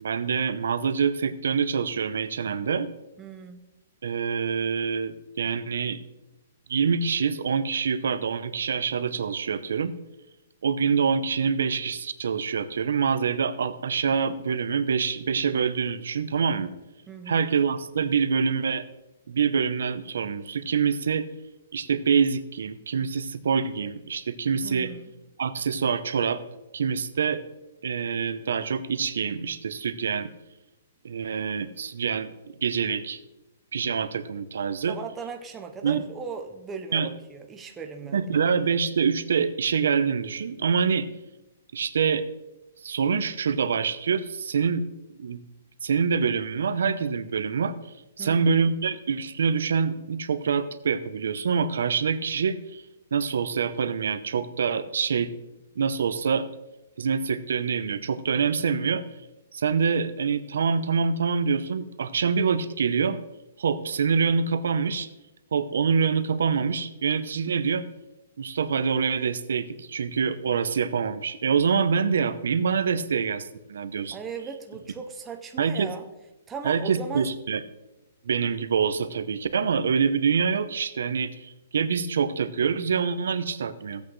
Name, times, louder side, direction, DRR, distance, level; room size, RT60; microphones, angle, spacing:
voice 1, 0.0-2.9 4.0-6.0 6.7-9.9 10.6-16.7 17.3-18.8 19.3-21.3 21.7-24.9 25.4-26.4 26.7-27.4 27.8-30.3 31.0-32.3 32.6-33.2 33.7-34.9 35.8-36.0 36.9-37.1 38.1-41.1 41.7-42.3 42.8-44.9 45.2-45.4 45.8-47.8 48.2-52.8 53.1-55.3 55.8-56.5 57.0-59.0 59.5-63.2 63.6-65.1 65.5-67.8 68.4-74.2 75.6-75.9 76.6-77.6 78.2-84.0, right 6 dB, 75° right, 12 dB, 0.8 m, -25 dB
voice 2, 3.2-3.6 17.1-17.5 24.6-25.1 34.9-38.2 48.2-48.6 74.1-76.0 76.5-77.3, right 5 dB, 10° right, 4 dB, 0.6 m, -38 dB
15.5 x 8.3 x 3.2 m, 1.0 s
hypercardioid pair, 175°, 0 cm